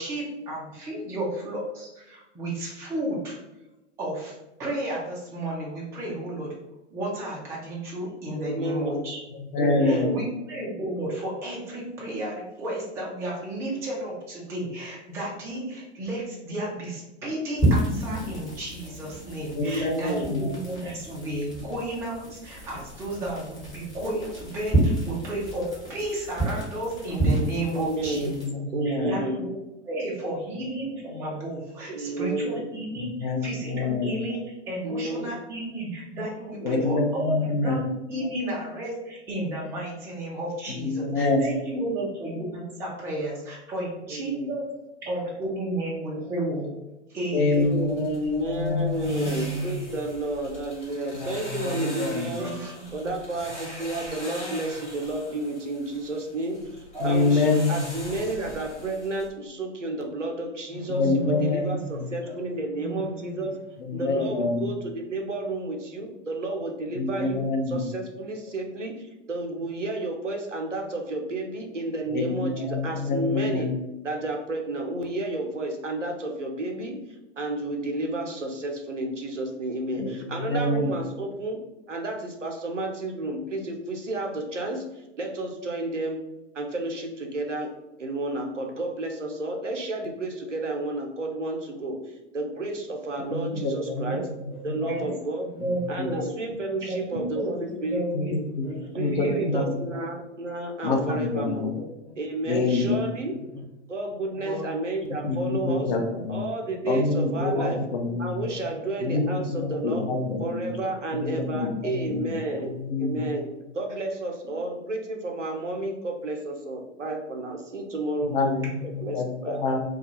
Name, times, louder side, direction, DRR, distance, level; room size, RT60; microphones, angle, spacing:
voice 1, 0.0-3.4 4.0-6.5 6.9-9.2 9.8-29.6 29.8-44.6 45.0-46.7 47.1-47.9 48.2-48.3 52.4-53.1 56.9-57.1 60.7-61.4 61.7-61.8 62.2-62.3 62.7-63.5 63.9-64.3 93.5-93.6 94.1-94.2 94.8-95.1 95.6-96.3 96.8-98.8 99.1-100.0 101.1-101.2 101.7-101.8 102.4-102.9 104.3-104.7 107.5-107.7 108.0-108.1 108.6-109.0 111.7-111.9 114.4-114.5 119.5-119.7, right 1 dB, 10° right, -5 dB, 0.4 m, -33 dB
voice 2, 8.3-9.0 9.6-10.2 19.6-20.4 27.7-28.3 28.7-29.4 31.9-32.7 34.8-35.3 36.6-37.0 41.2-41.8 44.1-44.5 47.5-52.5 52.9-63.6 64.0-73.7 74.0-77.0 77.4-81.6 81.9-86.2 86.5-87.7 88.0-94.2 94.6-95.5 95.9-98.1 98.9-101.7 102.2-103.3 103.9-105.9 106.3-107.8 108.2-110.1 110.4-118.7 119.0-119.6, right 2 dB, 85° right, 2 dB, 0.6 m, -31 dB
voice 3, 9.4-10.1 19.5-20.5 28.1-29.1 33.0-34.1 36.6-37.8 40.7-41.5 47.3-48.1 48.4-49.9 51.1-52.3 57.0-57.9 60.9-62.1 63.8-64.7 66.9-67.9 72.1-73.7 80.0-80.9 93.3-94.2 94.7-94.9 95.6-95.7 96.0-96.1 98.1-98.7 98.9-99.9 100.8-101.7 102.5-103.0 105.2-106.4 106.8-108.5 109.0-110.6 111.1-112.4 112.7-113.3 118.3-119.3 119.6-119.8, left 3 dB, 45° left, 3 dB, 0.6 m, -27 dB
sound 1, 17.6-28.5, right 1 dB, 10° left, 1.1 m, -29 dB
sound 2, 47.5-59.3, equal, 85° left, 1.2 m, -41 dB
2.3 x 2.3 x 2.9 m, 0.98 s
figure-of-eight pair, 95°, 35 cm